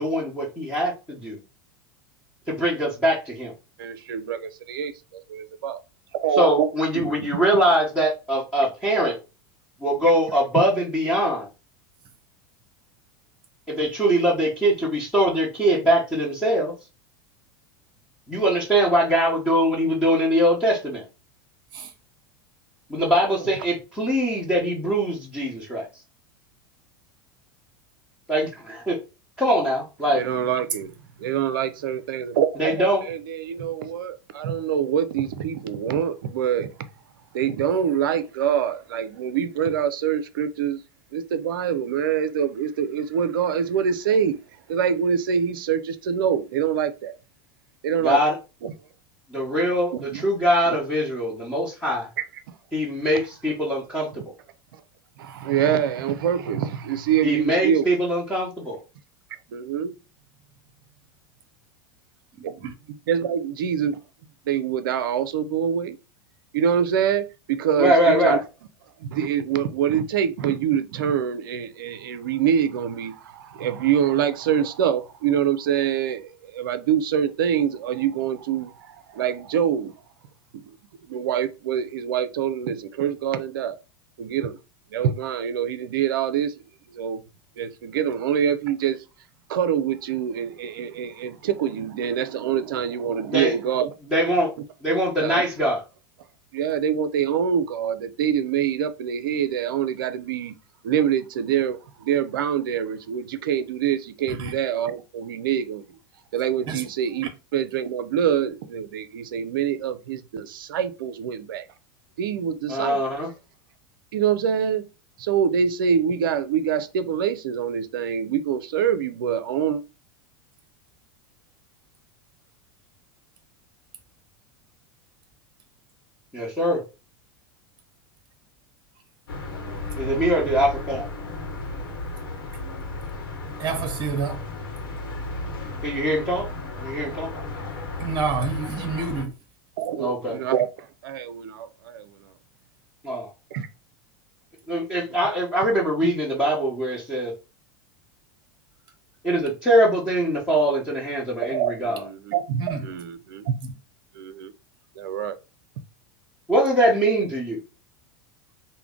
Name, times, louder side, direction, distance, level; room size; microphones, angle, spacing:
voice 1, 0.0-1.4 2.5-3.5 6.4-9.1 9.8-11.5 13.7-16.7 18.3-21.0 22.9-25.9 28.3-29.0 29.4-30.2 32.6-33.0 48.0-48.4 49.3-52.1 52.7-54.2 57.2-58.8 67.8-68.4 93.3-93.5 94.1-94.5 94.8-95.8 112.7-113.3 126.3-126.8 130.0-131.1 135.8-136.5 136.8-137.3 140.0-140.4 143.0-143.3 144.7-147.3 149.2-152.0 156.5-157.6, equal, 5° left, 1.0 m, -22 dB
voice 2, 3.8-5.8 6.1-6.7 6.9-7.3 30.1-30.9 31.2-36.7 37.3-40.8 41.1-44.4 44.7-47.2 47.8-48.2 48.6-48.7 49.9-50.2 54.7-54.8 55.2-57.8 59.5-59.9 62.4-62.7 63.1-64.0 64.5-66.0 66.5-68.4 69.0-79.9 80.6-80.8 81.1-83.7 84.2-84.6 84.9-86.6 86.9-87.2 87.6-89.0 89.5-93.9 95.2-95.4 96.5-100.5 100.8-106.0 106.3-111.7 112.2-113.3 114.1-114.9 115.2-119.8 139.8-142.1 143.5-143.7 151.4-153.6 154.1-154.5 155.0-155.4, right 8 dB, 65° right, 0.4 m, -25 dB
sound 1, 129.3-139.2, left 2 dB, 70° left, 1.0 m, -33 dB
voice 3, 133.6-134.4 138.0-139.3 152.6-152.8 153.6-153.7, right 5 dB, 35° right, 0.8 m, -28 dB
3.3 x 2.1 x 3.6 m
figure-of-eight pair, 85°, 12 cm